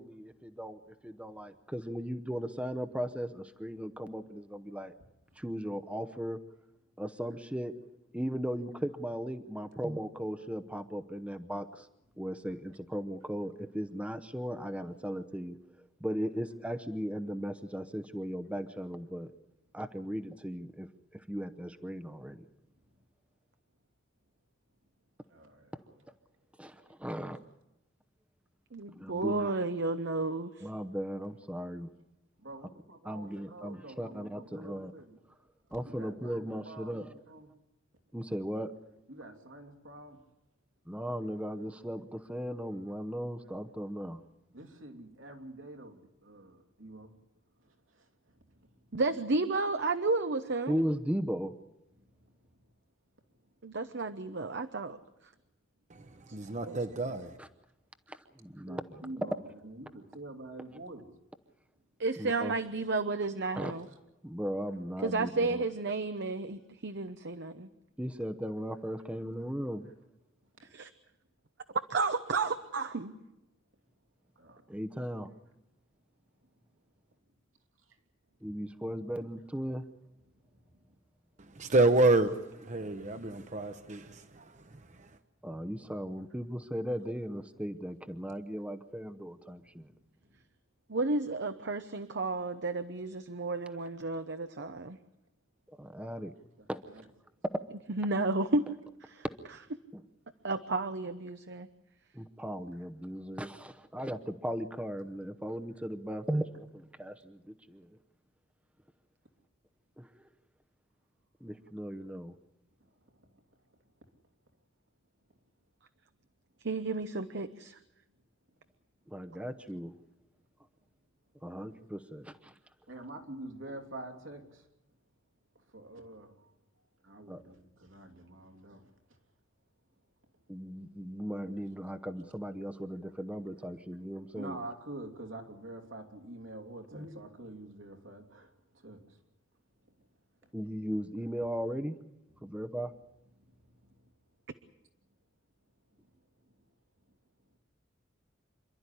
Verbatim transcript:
if it don't if it don't like because when you doing the sign up process, a screen gonna come up and it's gonna be like choose your offer or some shit. Even though you click my link, my promo code should pop up in that box where it say enter promo code. If it's not showing, I gotta tell it to you. But it, it's actually in the message I sent you in your back channel. But I can read it to you if if you at that screen already. Boy, your nose. My bad. I'm sorry. I'm getting. I'm trying not to. Uh, I'm finna plug my shit up. You say what? You got a sinus problem? No, nigga. I just slept with the fan on me. My nose stopped up now. This shit be every day though, uh, Debo. That's Debo? I knew it was him. Who was Debo? That's not Debo. I thought. He's not that guy. Not you can tell by his voice. It sounds like Debo, but it's not him. Bro, I'm not. Because I said his name and he, he didn't say nothing. He said that when I first came in the room. A-Town. You be sports betting twin? It's that word. Hey, I be on Prize Picks. Uh, you saw when people say that, they in a state that cannot get like FanDuel type shit. What is a person called that abuses more than one drug at a time? Uh, addict. No. A poly abuser. Poly abuser. I got the poly card, man. If I went into the bathroom, I'm gonna cash this bitch in. If you know, you know. Can you give me some pics? I got you. A hundred percent. Damn, I can use verified text for uh. I wouldn't, cause I get logged out. You might need like somebody else with a different number type shit. You know what I'm saying? No, I could, cause I could verify through email or text, so I could use verified text. You use email already for verify?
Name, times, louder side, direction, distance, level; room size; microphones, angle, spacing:
voice 1, 0.0-4.9 5.4-6.4 7.0-7.7 8.1-11.9 12.2-15.6 16.0-19.3 19.7-20.9 21.3-22.4 26.6-26.7 27.0-27.4 29.0-29.5 30.6-31.9 33.0-34.9 35.7-37.0 38.1-38.7 40.9-44.2 50.7-51.5 57.4-57.5 58.1-58.8 62.2-62.5 63.5-63.7 64.2-65.6 68.0-69.8 74.7-75.3 78.4-79.8 85.4-89.9 95.8-96.3 96.7-96.8 102.1-107.4 107.7-107.9 110.0-110.1 111.4-112.3 119.1-119.9 121.4-122.5 127.3-127.4 130.5-134.5 140.5-141.9 142.4-142.9, equal, 5° right, 0.8 m, -37 dB
voice 2, 25.3-26.0 32.4-35.2 35.8-37.5 39.1-40.2 44.5-47.1 48.0-48.1 52.0-52.1 58.7-61.1 63.9-64.0 69.8-69.9 70.6-70.7 74.4-74.6 96.4-97.1 102.8-102.9 122.9-124.6 125.7-126.5 127.0-128.8 130.8-131.0 131.5-131.6 134.3-138.5 138.8-139.1 140.8-141.1 143.4-143.5, right 2 dB, 80° right, 3.0 m, -47 dB
voice 3, 28.7-30.7 48.9-50.8 53.6-55.0 56.7-56.8 62.0-63.9 65.0-67.7 70.7-70.9 71.9-73.1 90.9-95.0 97.9-98.7 99.0-99.2 100.4-101.7 116.6-117.8, right 3 dB, 60° right, 0.9 m, -32 dB
voice 4, 55.9-57.4 81.5-84.6, right 2 dB, 40° right, 1.0 m, -28 dB
27.5 x 12.0 x 9.9 m
head